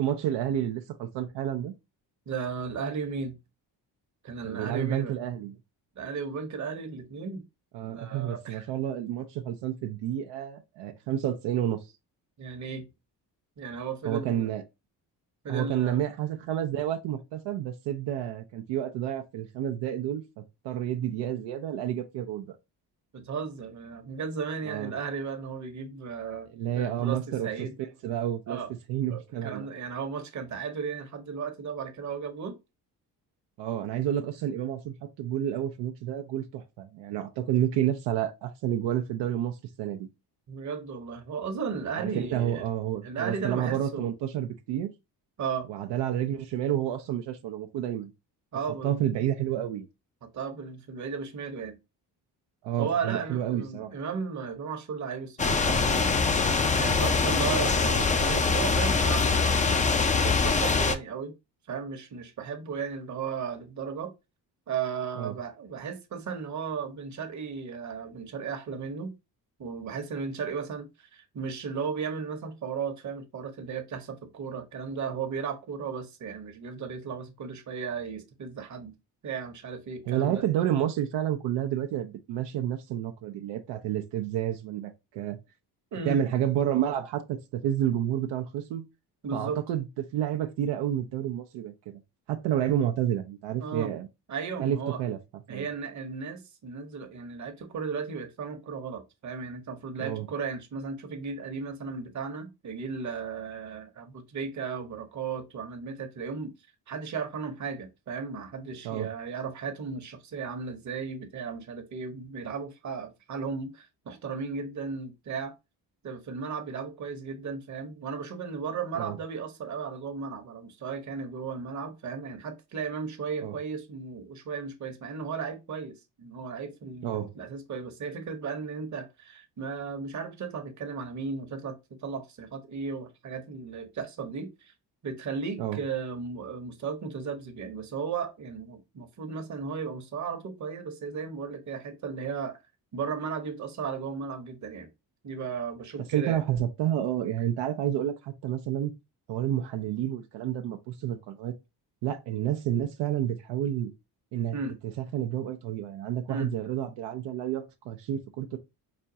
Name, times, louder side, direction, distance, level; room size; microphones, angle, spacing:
voice 1, 0.0-1.7 4.4-5.5 7.7-11.8 14.1-14.6 15.5-22.6 24.6-24.9 26.5-27.7 28.0-28.6 28.9-29.7 33.6-40.1 42.0-44.9 45.7-48.1 48.8-49.9 52.6-53.9 65.2-65.3 80.1-85.4 86.0-88.9 89.3-92.0 92.3-94.1 94.6-95.2 95.5-95.7 100.0-100.3 108.8-109.1 118.9-119.2 123.4-123.6 127.0-127.3 135.6-135.8 146.1-148.9 149.3-151.5 152.0-153.9 154.3-154.6 154.8-158.6, right 11 dB, 85° right, 0.6 m, -30 dB
voice 2, 2.3-3.4 4.2-5.1 6.0-7.4 7.8-8.7 12.4-12.9 13.6-14.5 15.4-16.0 23.1-26.5 26.7-27.7 28.5-28.7 29.1-32.6 40.5-42.7 43.0-44.1 45.4-45.7 48.5-48.9 50.2-51.8 52.8-56.3 56.8-61.4 61.7-64.1 64.7-69.1 69.6-78.9 79.2-80.4 85.9-86.2 89.2-89.6 93.6-93.9 94.3-95.0 95.5-106.5 106.9-115.5 116.0-134.7 135.0-142.6 142.9-144.9 145.2-146.4 154.5-154.8 156.3-156.5, right 5 dB, 45° right, 0.9 m, -35 dB
sound 1, 55.4-60.9, left 4 dB, 20° left, 0.4 m, -24 dB
5.0 x 2.3 x 2.7 m
cardioid pair, 95°, 41 cm